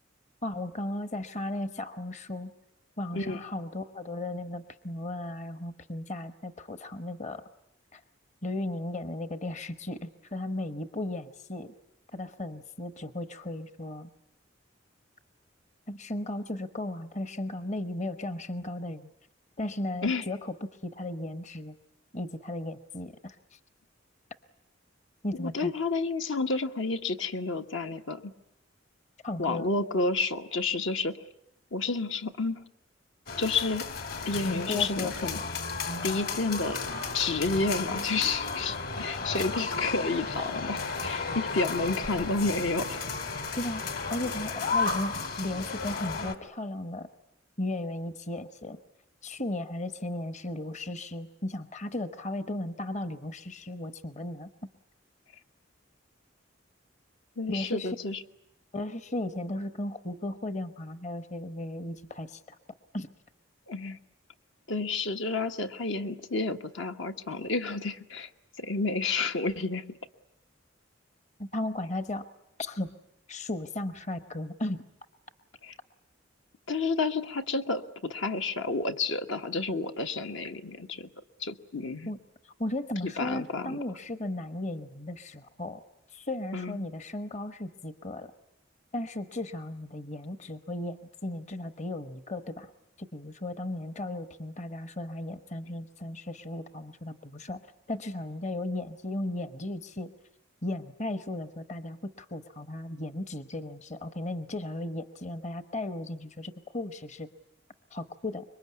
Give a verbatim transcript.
哇，我刚刚在刷那个小红书，网上嗯，好多好多的那个评论啊，然后评价在吐槽那个刘宇宁演的那个电视剧，说他每一部演戏，他的粉丝只会吹说他的身高就是够啊，他的身高内娱没有这样身高的人，但是呢，绝口不提他的颜值以及他的演技，你怎么看？我对他的印象就是还一直停留在那个唱歌网络歌手，就是就是，我是想说，嗯，就是演员是直播什么很歌手吗？低贱的职业嘛，就是谁都可以当嘛，一点门槛都没有。对吧？而且他他已经连续跟很多漂亮的女演员一起演戏了。去年还是前年是刘诗诗，你想他这个咖位都能搭到刘诗诗，我请问呢？对，是的，刘诗诗，就是。刘诗诗以前都是跟胡歌、霍建华还有谁谁一起拍戏的，对，是，就是，而且他演技也不太好，长得又有点贼眉鼠眼的。他们管他叫属相帅哥。但是，但是他真的不太帅，我觉得哈，这是我的审美里面觉得就嗯我我觉得怎么一说呢？般般吧。当你是个男演员的时候，虽然说你嗯，的身高是及格了，但是至少你的颜值和演技，你至少得有一个，对吧？就比如说当年赵又廷，大家说他演《三生三世十里桃花》说他不帅，但至少人家有演技，用演技去掩盖住了说大家会吐槽他颜值这件事。OK，那你至少有演技，让大家带入进去，说这个故事是好酷的。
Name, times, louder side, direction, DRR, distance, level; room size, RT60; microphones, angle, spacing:
voice 1, 0.4-2.5 3.0-7.4 7.9-8.0 8.4-11.7 12.1-14.1 15.9-19.1 19.6-20.6 20.8-21.8 22.1-23.6 25.2-25.7 29.2-29.7 34.4-35.3 43.5-47.1 47.6-48.8 49.2-54.5 57.5-58.0 58.7-62.6 62.9-63.1 71.4-72.3 72.6-72.9 73.3-74.8 82.1-85.8 86.1-88.3 88.9-92.7 93.0-97.6 97.9-100.1 100.6-107.3 107.9-108.4, left 1 dB, 35° left, 11 dB, 1.0 m, -35 dB
voice 2, 25.4-28.3 29.4-31.2 31.7-32.6 33.4-33.9 34.3-35.4 36.0-36.8 37.1-43.0 57.4-58.2 63.7-64.0 64.7-68.3 68.6-69.8 75.6-75.7 76.7-81.1 81.4-82.1 83.0-83.8 86.5-86.8, left 3 dB, 75° left, 7 dB, 1.4 m, -30 dB
sound 1, 33.3-46.3, left 4 dB, 50° left, 2.1 m, -33 dB
26.0 x 23.0 x 9.6 m, 0.80 s
head